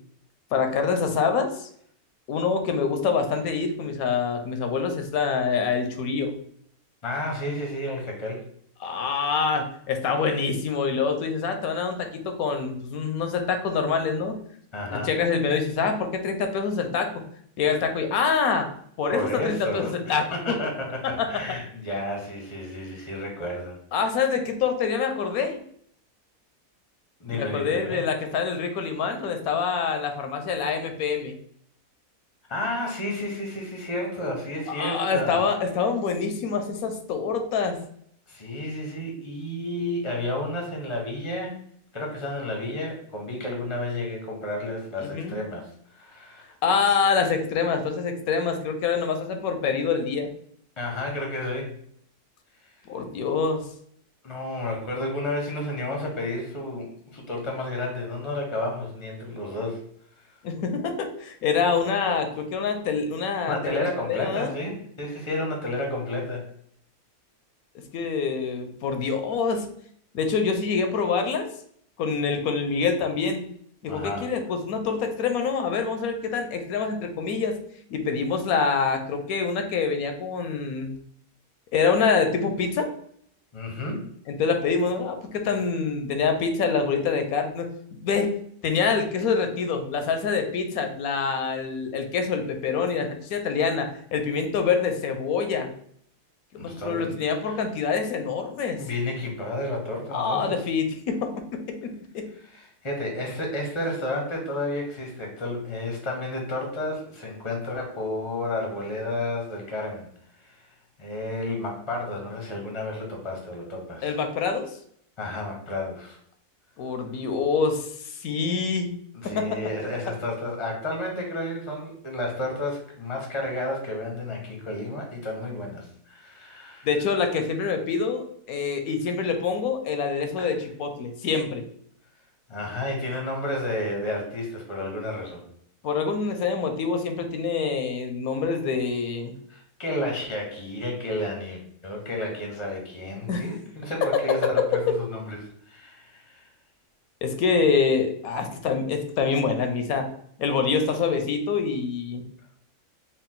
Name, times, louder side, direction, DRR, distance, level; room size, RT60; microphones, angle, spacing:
voice 1, 0.5-1.7 2.3-6.4 8.8-14.4 14.9-17.2 17.6-18.7 19.0-20.6 21.2-21.3 23.9-25.6 27.3-31.4 34.7-37.8 45.0-45.4 46.6-50.3 52.9-53.7 60.4-64.5 67.9-69.7 70.1-71.5 72.0-73.4 73.8-77.6 77.9-80.9 81.7-82.9 84.3-88.3 88.6-95.7 96.5-98.8 100.1-102.3 114.0-114.7 116.8-118.9 119.2-119.6 126.8-131.6 135.8-139.4 143.3-143.5 144.3-144.4 144.9-145.0 147.2-150.1 150.4-152.2, left 5 dB, 75° left, 6 dB, 1.0 m, -26 dB
voice 2, 7.0-8.4 14.7-15.1 19.1-23.8 27.2-28.0 30.4-30.5 32.5-35.4 38.3-41.6 41.9-46.6 50.8-51.7 52.6-52.9 54.2-59.8 60.2-60.3 63.5-66.5 73.9-74.3 83.5-84.1 96.6-97.6 98.8-100.6 102.3-114.2 115.2-116.2 119.1-126.9 130.4-130.5 132.5-135.5 139.5-145.4 145.7-146.5, left 1 dB, 30° left, 0 dB, 0.5 m, -31 dB
3.9 x 2.3 x 3.7 m, 0.65 s
omnidirectional pair, 1.6 m